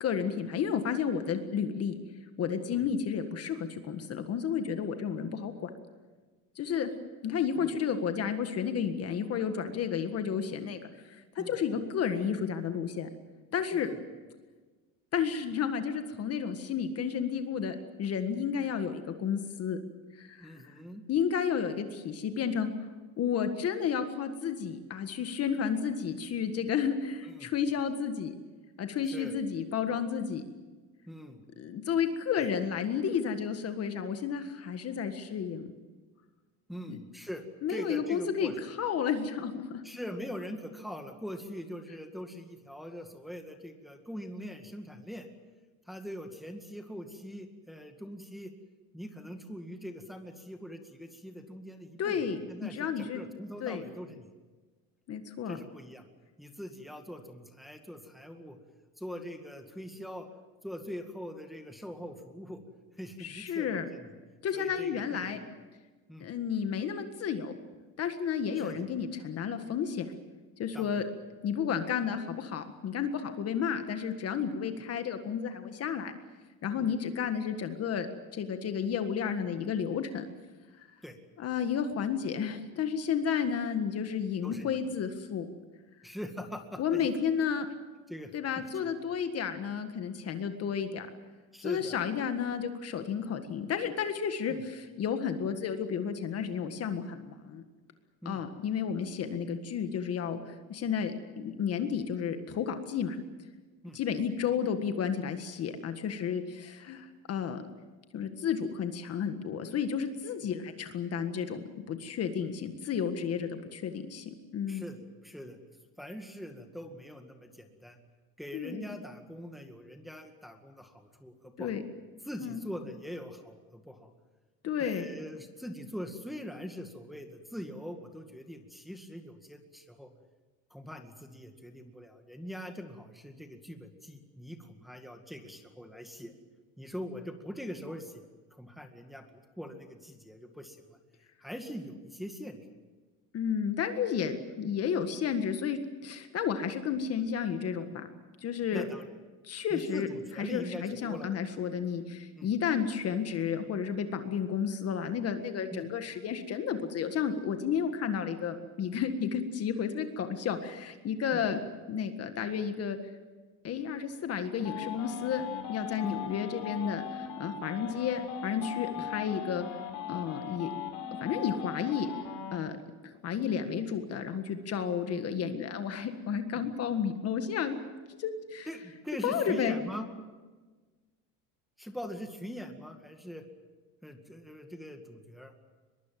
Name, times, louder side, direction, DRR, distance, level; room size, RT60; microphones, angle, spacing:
voice 1, 0.0-2.0 2.4-5.7 6.6-6.9 7.2-10.8 11.1-13.1 13.5-13.9 15.1-19.8 20.1-20.7 21.1-22.7 23.2-28.3 28.8-30.4 31.6-35.7 36.9-37.0 37.6-38.5 38.8-39.8 52.0-53.2 53.6-53.8 55.1-55.6 63.2-63.8 64.4-65.4 66.2-67.5 68.0-70.1 70.6-71.0 71.4-76.1 76.6-78.1 78.3-80.2 80.8-80.9 81.4-85.5 86.8-87.7 88.3-91.1 91.6-97.6 98.3-103.2 103.9-107.6 108.1-111.6 111.9-114.8 118.5-118.9 121.6-121.8 122.4-122.6 124.6-125.1 143.3-148.1 148.4-148.9 149.4-150.1 150.4-161.6 161.9-163.0 163.6-169.7 170.1-170.7 171.2-172.1 172.5-172.8 173.0-177.8 178.1-178.7 179.2-179.8, left 7 dB, 40° left, 7 dB, 1.7 m, -32 dB
voice 2, 20.4-21.0 27.2-27.5 29.0-29.3 31.1-31.5 32.4-32.5 36.7-37.4 37.7-38.6 39.8-45.3 45.9-48.5 48.9-52.2 52.5-54.3 55.5-56.0 56.4-58.6 59.0-60.3 60.6-62.6 63.0-64.1 64.5-65.3 66.1-66.3 68.6-68.8 70.7-71.0 76.8-76.9 81.0-81.2 84.4-84.7 86.0-87.1 88.1-88.3 88.8-88.9 91.5-91.9 94.5-94.6 98.2-98.4 103.8-104.0 114.7-115.6 116.0-118.0 118.4-121.8 122.2-124.1 124.8-130.1 130.7-136.3 136.8-139.3 139.6-141.0 141.4-142.6 148.7-149.1 149.7-151.3 152.4-152.5 155.7-155.8 161.3-161.4 166.0-166.2 169.0-169.1 176.5-176.7 178.7-180.1 181.8-183.4 184.0-185.5, equal, ahead, 4 dB, 2.0 m, -42 dB
sound 1, 164.6-172.6, left 9 dB, 80° left, 4.6 m, -39 dB
23.0 x 22.0 x 7.6 m, 1.3 s
cardioid pair, 150°, 37 cm